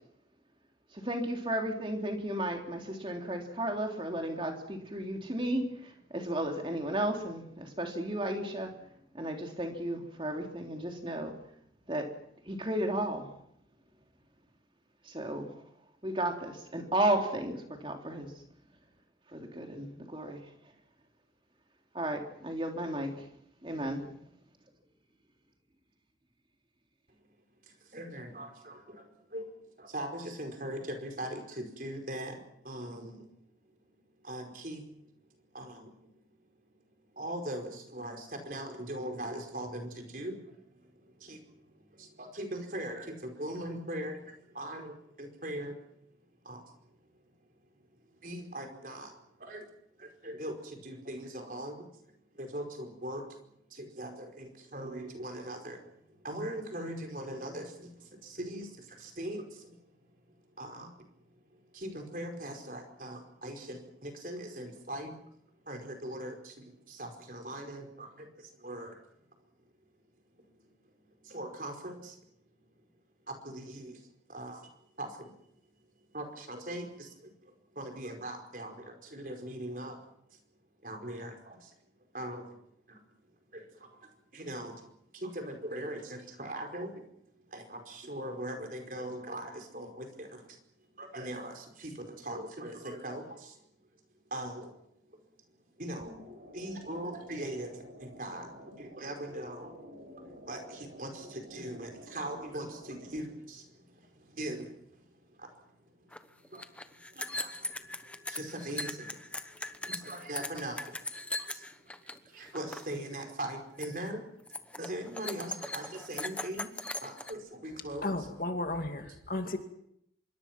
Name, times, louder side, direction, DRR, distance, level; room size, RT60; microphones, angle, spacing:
voice 1, 0.9-8.7 9.1-11.4 11.9-12.2 12.5-13.3 15.0-15.5 16.0-18.3 19.3-20.4 21.9-23.2 23.6-24.0, right 1 dB, 30° right, 3 dB, 3.4 m, -33 dB
voice 2, 27.6-29.5 29.8-33.3 34.2-34.8 35.5-36.1 37.1-45.8 46.4-46.7 48.2-49.6 50.0-51.9 52.3-53.2 53.7-59.8 60.6-61.0 61.7-65.1 65.6-69.0 71.2-72.2 73.3-74.7 75.0-75.3 76.1-80.0 80.8-81.7 82.1-82.5 82.9-83.0 83.5-84.0 84.3-86.9 87.5-90.6 91.0-93.6 94.3-94.7 95.8-106.2 106.5-112.0 112.2-114.2 114.8-116.7 117.0-118.3, right 1 dB, 50° right, 4 dB, 4.9 m, -41 dB
sound 1, 96.0-103.2, equal, 65° right, 6.4 m, -51 dB
sound 2, 106.1-106.2 106.4-112.2 112.5-112.9 113.2-113.5 113.8-114.1 114.5-117.3, left 2 dB, 5° left, 1.0 m, -39 dB
voice 3, 118.0-119.6, left 2 dB, 50° left, 5 dB, 2.5 m, -34 dB
25.5 x 23.5 x 6.0 m, 0.74 s
head